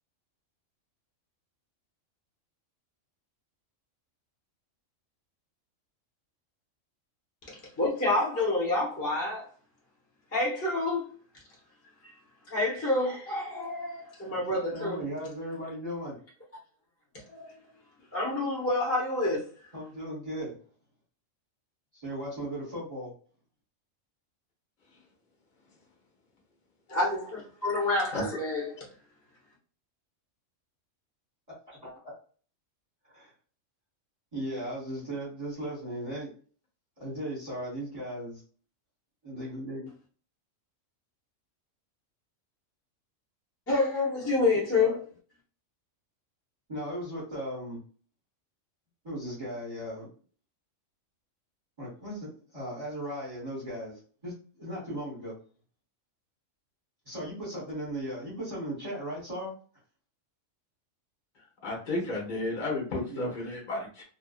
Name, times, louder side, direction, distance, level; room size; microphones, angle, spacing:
voice 1, 7.8-9.5 10.3-11.1 12.5-15.0 17.3-17.5 18.1-19.5 26.9-28.8 43.7-45.0, left 2 dB, 15° left, 0.7 m, -28 dB
voice 2, 14.5-16.1 19.7-20.5 22.0-23.1 31.7-32.0 33.1-33.3 34.3-36.3 37.0-38.4 39.2-39.9 44.7-45.0 46.7-47.8 49.0-50.1 51.8-55.4 57.1-59.5 63.1-63.3, equal, 30° right, 1.0 m, -37 dB
voice 3, 61.6-64.0, left 2 dB, 40° left, 0.9 m, -32 dB
2.6 x 2.3 x 2.4 m
omnidirectional pair, 1.4 m